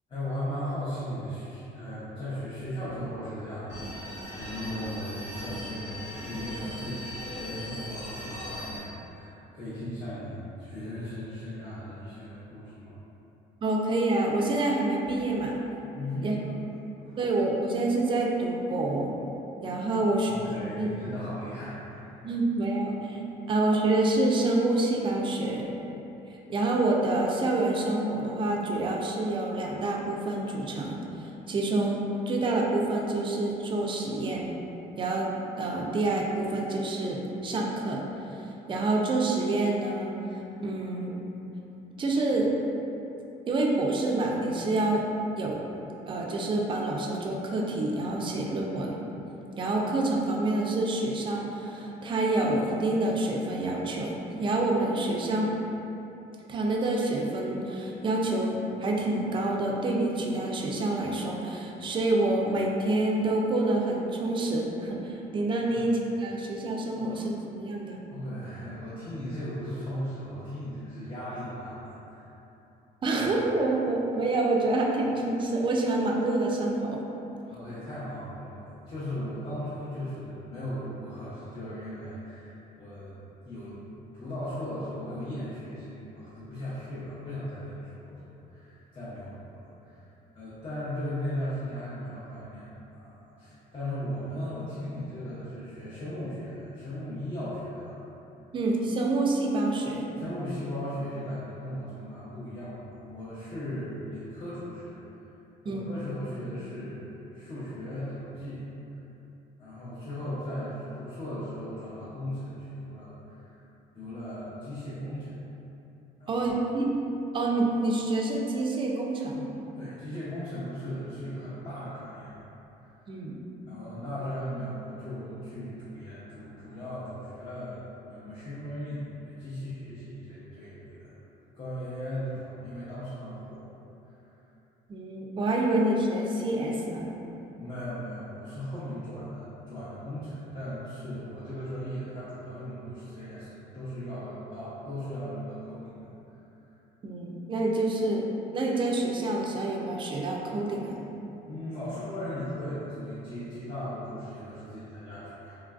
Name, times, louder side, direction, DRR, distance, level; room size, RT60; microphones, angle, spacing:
voice 1, 0.1-3.9 4.3-6.0 6.3-12.9 15.9-16.3 16.9-17.2 19.9-22.2 23.4-23.5 65.6-65.8 66.9-67.2 68.1-72.2 77.5-83.9 84.1-90.0 90.3-98.0 100.2-105.0 105.6-108.6 109.6-113.6 113.9-115.4 116.2-116.4 119.8-122.4 122.8-123.1 123.7-131.1 131.5-133.6 134.1-134.3 137.6-146.0 151.5-155.6, equal, 35° left, -12 dB, 0.8 m, -37 dB
sound 1, 3.7-8.8, equal, 80° left, 1.1 m, -39 dB
voice 2, 13.6-15.6 16.2-16.4 17.2-19.1 19.6-20.9 22.2-23.2 23.5-25.7 26.3-34.5 35.0-38.0 38.3-41.2 42.0-42.5 43.5-45.0 45.4-45.6 46.1-49.0 49.6-55.6 56.5-68.0 73.0-77.0 98.5-100.1 105.7-105.9 116.3-116.9 117.3-119.5 123.1-123.4 134.9-137.0 147.0-148.2 148.5-151.0, right 2 dB, 30° right, -1 dB, 0.4 m, -27 dB
3.1 x 2.4 x 2.3 m, 3.0 s
cardioid pair, 110°, 17 cm